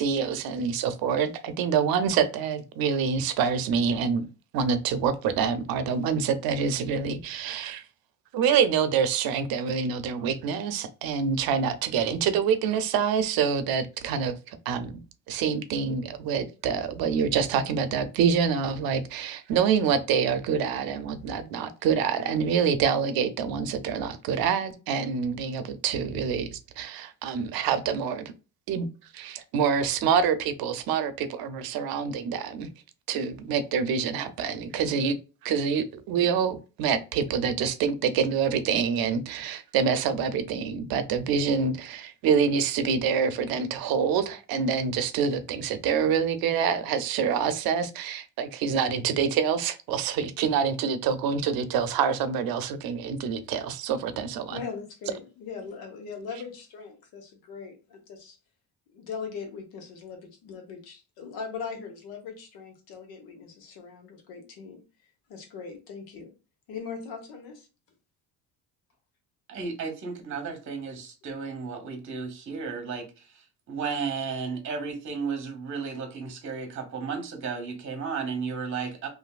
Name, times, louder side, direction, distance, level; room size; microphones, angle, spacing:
voice 1, 0.0-4.3 4.5-7.8 8.3-28.3 28.7-28.9 29.1-32.7 33.1-35.2 35.4-54.6, right 6 dB, 70° right, 0.6 m, -26 dB
voice 2, 54.5-58.4 58.9-64.8 65.3-66.3 66.7-67.7, left 5 dB, 75° left, 1.2 m, -40 dB
voice 3, 69.5-73.1 73.7-79.1, right 5 dB, 35° right, 0.9 m, -33 dB
3.3 x 2.5 x 2.3 m
cardioid pair, 130°, 37 cm